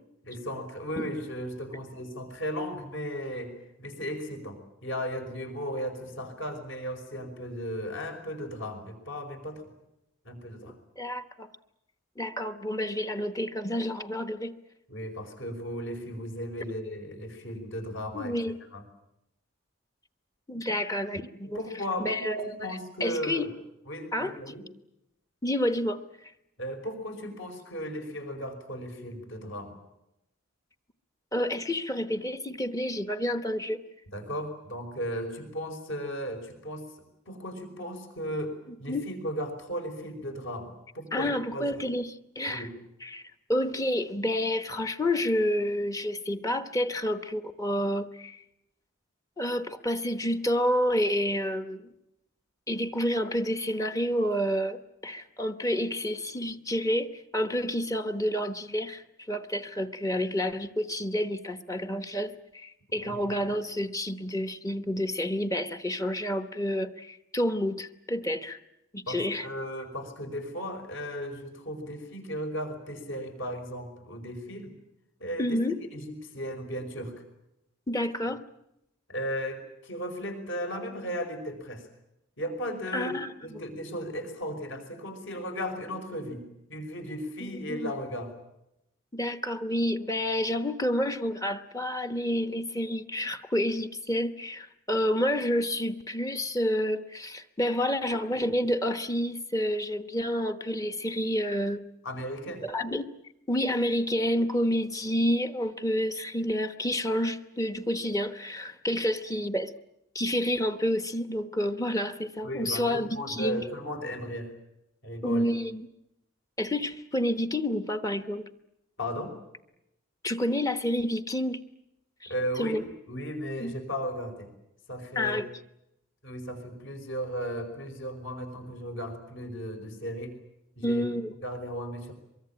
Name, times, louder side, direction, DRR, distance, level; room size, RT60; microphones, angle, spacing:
voice 1, 0.2-3.5 3.8-9.6 10.2-10.8 14.9-18.4 18.7-18.8 21.4-22.2 22.6-23.5 23.9-24.7 26.6-29.8 34.1-36.9 37.3-41.7 42.5-42.8 62.9-63.3 69.1-74.7 75.2-75.6 75.9-77.2 79.1-81.9 82.4-88.3 102.0-102.7 112.4-114.5 115.0-115.4 119.0-119.3 122.3-124.5 124.9-125.4 126.2-130.4 130.8-131.1 131.4-132.1, equal, 60° left, 5 dB, 5.4 m, -36 dB
voice 2, 11.0-11.5 12.2-14.6 18.1-18.6 20.5-21.6 22.0-23.5 24.1-24.5 25.4-26.3 31.3-33.8 38.9-39.1 41.1-42.7 43.0-43.2 43.5-48.4 49.4-51.9 52.7-68.6 68.9-69.5 75.4-75.8 77.9-78.4 82.9-83.6 87.4-87.9 89.1-101.8 102.6-103.1 103.5-109.7 110.1-113.6 115.2-115.9 116.6-118.4 120.2-121.6 122.2-122.3 122.6-122.9 123.6-123.8 125.1-125.5 130.8-131.3, left 1 dB, 15° left, 9 dB, 1.0 m, -29 dB
24.0 x 23.0 x 8.8 m, 0.86 s
head